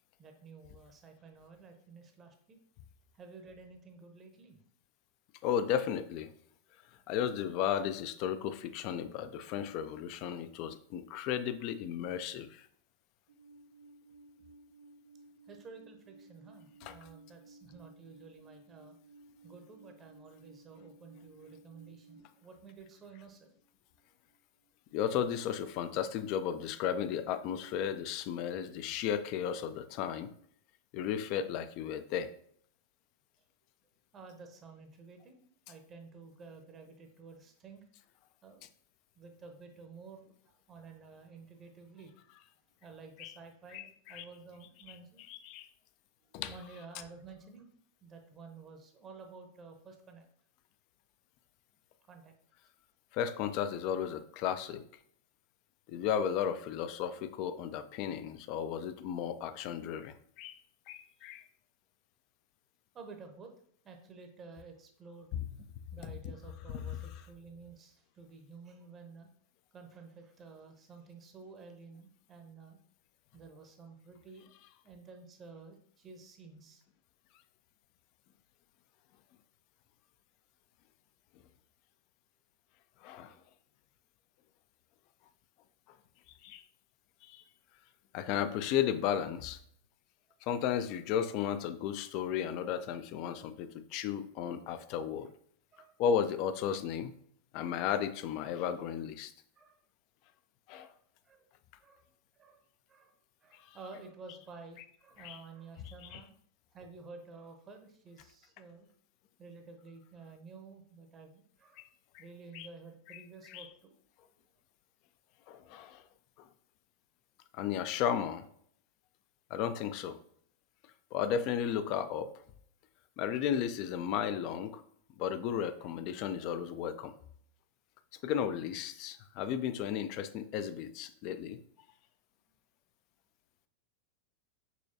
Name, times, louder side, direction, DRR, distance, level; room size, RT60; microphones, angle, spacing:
voice 1, 0.2-2.6 3.1-4.6 15.5-19.0 19.4-23.5 34.1-37.8 38.4-38.7 39.2-42.2 42.8-45.2 46.2-47.7 48.0-50.2 52.1-52.3 61.2-61.3 62.9-63.6 63.8-65.4 65.9-69.3 69.7-72.8 73.3-74.5 74.8-76.8 90.8-90.9 95.7-96.0 99.6-99.8 100.7-100.9 101.2-101.4 101.8-102.0 102.4-102.6 102.9-103.2 103.4-106.3 106.7-108.9 109.4-111.9 112.2-114.0 125.8-125.9 126.4-126.6, right 4 dB, 25° right, 5 dB, 0.7 m, -52 dB
voice 2, 5.4-6.3 7.1-12.7 16.8-17.0 24.9-30.3 30.9-32.3 43.2-43.3 43.7-44.2 44.9-45.0 45.3-45.7 46.3-46.5 53.1-54.8 55.9-60.6 60.9-61.4 83.0-83.3 86.4-86.6 87.2-87.4 88.1-89.6 90.4-95.3 96.0-97.1 97.5-99.3 100.7-100.9 103.7-103.8 105.2-105.4 106.0-106.2 111.8-111.9 112.1-112.2 112.5-112.7 113.1-113.7 115.5-116.0 116.4-116.5 117.5-118.4 119.5-120.2 121.1-122.3 123.2-124.8 125.2-127.1 128.2-131.6, left 9 dB, 40° left, 11 dB, 0.3 m, -34 dB
Alarm, 13.3-22.2, right 2 dB, 80° right, 0.8 m, -57 dB
5.4 x 3.1 x 2.6 m, 0.64 s
figure-of-eight pair, 90°, 0 cm